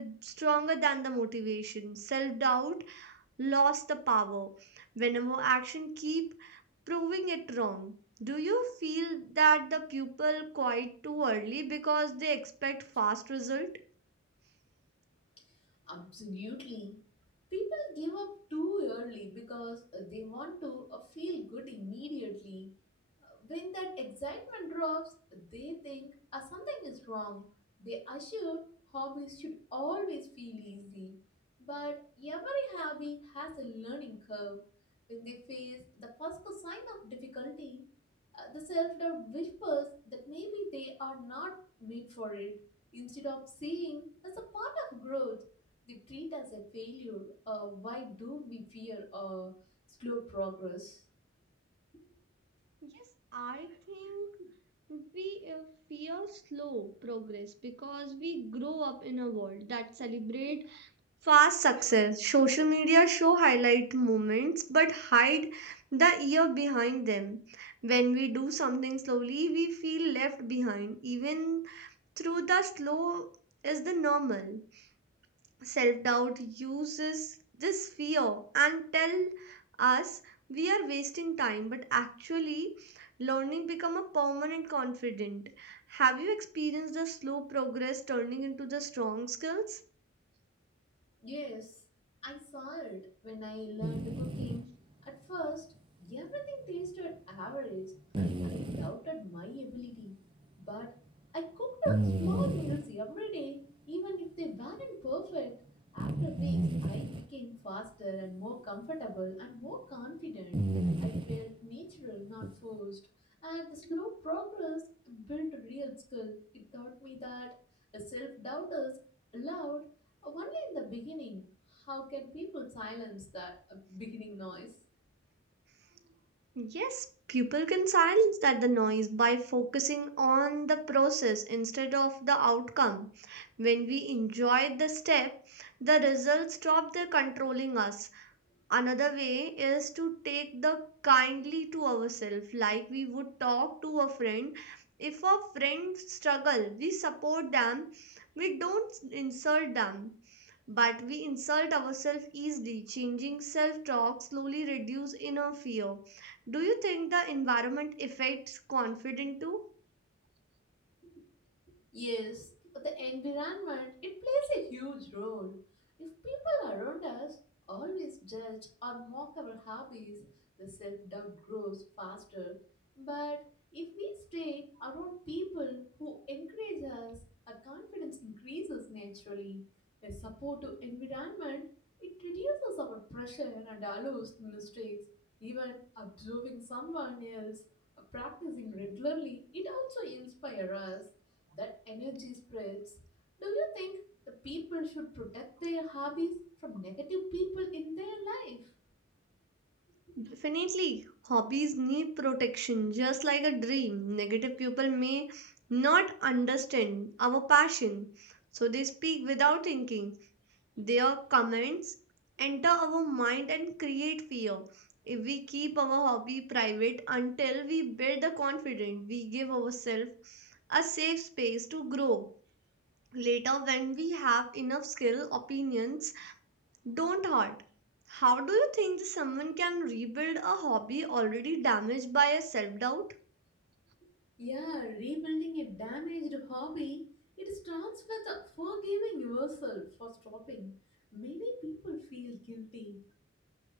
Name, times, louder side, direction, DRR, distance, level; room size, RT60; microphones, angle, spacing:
voice 1, 0.0-3.1 3.4-4.5 4.8-6.6 6.9-7.9 8.2-13.7 52.8-53.0 53.3-54.3 54.9-60.9 61.2-71.9 72.2-73.3 73.6-74.6 75.6-89.8 126.6-138.3 138.7-140.8 141.0-150.1 150.7-159.6 200.2-210.1 210.8-211.9 212.4-214.6 215.1-220.4 220.7-222.2 223.1-226.3 226.8-227.5 228.1-233.0, right 4 dB, 55° right, 9 dB, 0.7 m, -30 dB
voice 2, 15.9-17.0 17.5-22.7 23.3-27.4 27.8-28.6 28.9-31.1 31.6-34.6 35.1-37.8 38.3-41.5 41.8-42.6 42.9-45.4 45.9-49.5 50.0-51.0 91.2-91.7 92.2-94.7 95.0-95.6 96.0-100.1 100.6-100.9 101.3-105.6 105.9-110.6 111.0-113.0 113.4-117.5 117.9-119.0 119.3-119.8 120.2-121.4 121.7-124.7 161.0-161.1 161.9-162.5 162.7-165.6 166.0-167.4 167.7-170.3 170.6-172.6 173.0-173.5 173.7-177.2 177.5-179.6 180.0-181.6 182.0-185.0 185.4-187.6 188.1-191.0 191.5-192.8 193.4-194.0 194.3-196.4 196.6-198.7 234.4-237.0 237.4-240.7 241.1-243.1, equal, 30° left, -2 dB, 3.0 m, -40 dB
sound 1, 93.8-94.6 98.1-98.9 101.8-102.9 106.0-107.2 109.2-109.3 110.5-111.5 112.4-112.5, right 1 dB, 25° right, 0.6 m, -32 dB
6.5 x 6.3 x 5.0 m, 0.44 s
head